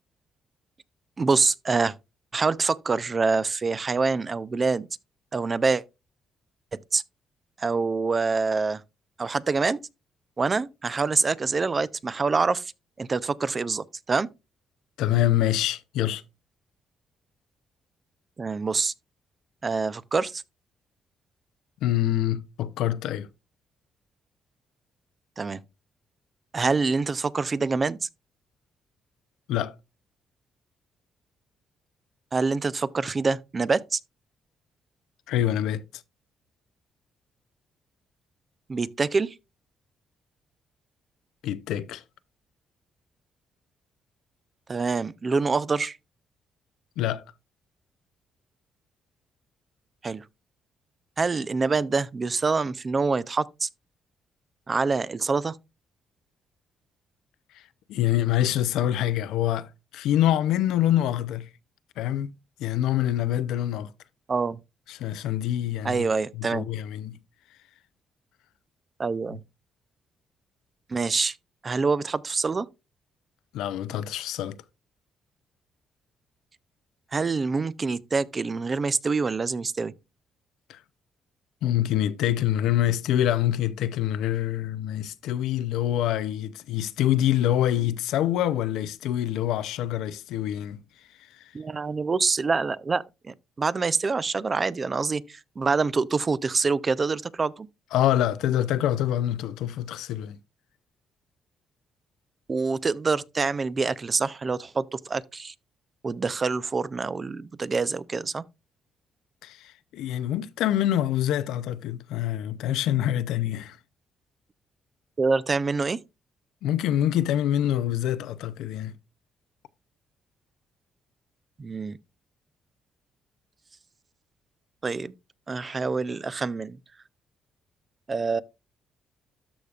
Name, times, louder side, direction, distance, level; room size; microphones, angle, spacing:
voice 1, 1.2-1.9 2.3-4.9 5.3-5.8 6.7-7.0 7.6-8.8 9.2-9.8 10.4-12.7 13.0-14.3 18.4-18.9 19.6-20.4 25.4-25.6 26.5-28.1 32.3-34.0 38.7-39.4 44.7-46.0 50.0-50.2 51.2-53.7 54.7-55.6 64.3-64.6 65.8-66.6 69.0-69.4 70.9-71.4 71.6-72.7 77.1-79.9 91.5-97.7 102.5-105.5 106.0-108.4 115.2-116.0 121.6-122.0 124.8-125.1 125.5-126.8 128.1-128.4, right 4 dB, 35° right, 0.5 m, -26 dB
voice 2, 15.0-16.2 21.8-23.3 29.5-29.7 35.3-35.8 41.4-42.0 47.0-47.2 57.5-57.6 57.9-61.5 62.0-62.3 62.6-63.9 64.9-66.0 66.3-67.2 73.5-74.6 80.7-80.8 81.6-90.8 91.2-91.5 97.9-100.4 109.4-113.8 116.6-118.9, left 12 dB, 90° left, 0.6 m, -26 dB
13.0 x 5.0 x 2.4 m
cardioid pair, 90°, 0 cm